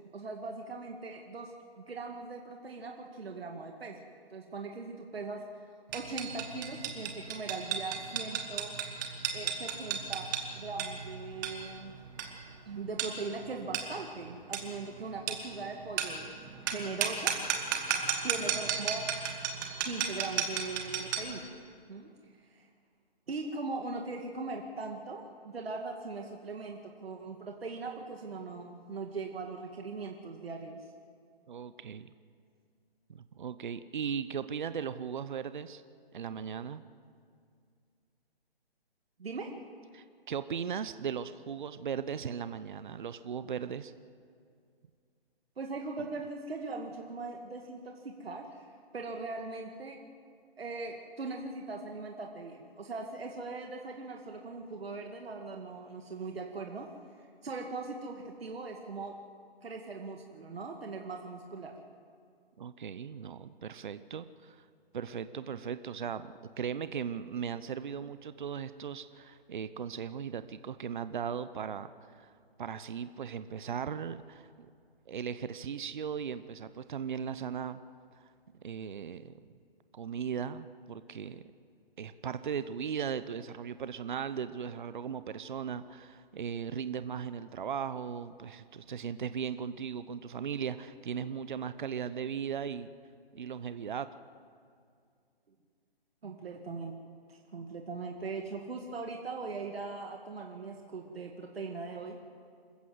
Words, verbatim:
O sea, es básicamente dos gramos de proteína por kilogramo de peso. Entonces, ponle que si tú pesas ochenta kilos, tienes que comer al día ciento setenta gramos de, de proteína, que es bastante, asumiendo que una pechuga de pollo generosa tiene como quince gramos de proteína. Y como uno tiene que comer tanto, yo la verdad sí me suplemento con proteína, porque si no, no, no llego a los requerimientos diarios. Ok. Ok. ¿Y qué opinas de los jugos verdes en la mañana? Dime. ¿Qué opinas de los jugos verdes en la mañana? Los jugos verdes. Pues hay jugos verdes que ayudan mucho como a desintoxicar, pero realmente eh, tú necesitas alimentarte bien. O sea, eso de desayunar solo con un jugo verde, la verdad no, no estoy muy de acuerdo. Sobre todo si tu objetivo es como crecer músculo, ¿no? Tener masa muscular. Ok, no, perfecto. Perfecto, perfecto. O sea, créeme que me han servido mucho todos estos eh, consejos y daticos que me has dado para, para así pues empezar el ejercicio y empezar pues también la sana eh, comida, porque es parte de tu vida, de tu desarrollo personal, de tu desarrollo como persona. Eh, rindes más en el trabajo, pues tú te sientes bien contigo, con tu familia, tienes mucha más calidad de vida y, y longevidad. Completamente, completamente. De hecho, justo ahorita voy a ir a, a tomarme mi scoop de proteína de hoy.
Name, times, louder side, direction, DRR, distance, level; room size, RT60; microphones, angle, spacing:
voice 1, 0.0-4.0 4.3-5.4 5.9-8.7 9.3-11.9 12.7-16.2 16.7-17.4 18.2-19.1 19.8-21.4 21.9-22.1 22.5-22.6 23.3-30.8 39.2-39.5 45.6-48.7 48.9-50.0 50.6-56.9 57.4-59.2 59.6-61.7 96.2-96.9 97.3-102.2, right 3 dB, 70° right, 2 dB, 2.0 m, -40 dB
sound 1, 5.9-21.4, right 7 dB, 20° right, 1.4 m, -34 dB
voice 2, 31.5-32.1 33.1-35.8 36.1-36.8 39.9-43.9 62.6-64.7 64.9-72.3 72.6-74.7 75.1-77.8 78.2-78.3 78.5-79.4 79.9-81.4 82.0-92.9 93.3-94.1, right 7 dB, 50° right, 13 dB, 0.8 m, -37 dB
26.5 x 14.5 x 7.8 m, 2.3 s
hypercardioid pair, 165°, 31 cm